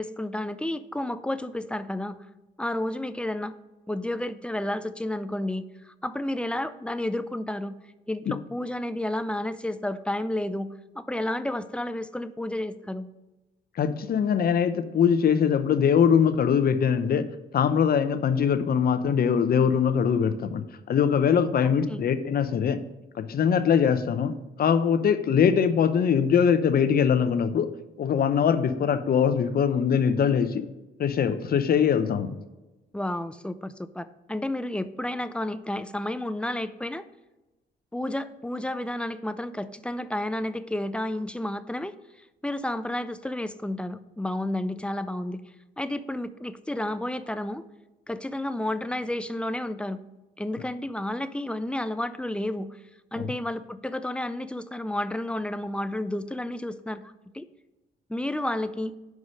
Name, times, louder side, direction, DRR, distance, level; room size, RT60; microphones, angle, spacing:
voice 1, 0.0-2.3 2.6-3.6 3.9-7.8 8.1-13.1 21.6-22.0 32.9-37.0 37.9-42.0 42.4-45.4 45.8-47.6 48.1-50.0 50.4-52.8 53.1-57.5 58.1-58.9, left 1 dB, 5° left, 12 dB, 0.3 m, -31 dB
voice 2, 13.8-17.2 17.5-22.8 23.2-24.3 24.6-27.7 28.0-30.6 31.0-32.3 53.2-53.3, left 7 dB, 50° left, 10 dB, 0.6 m, -22 dB
5.5 x 4.7 x 6.4 m, 1.1 s
cardioid pair, 90°, 20 cm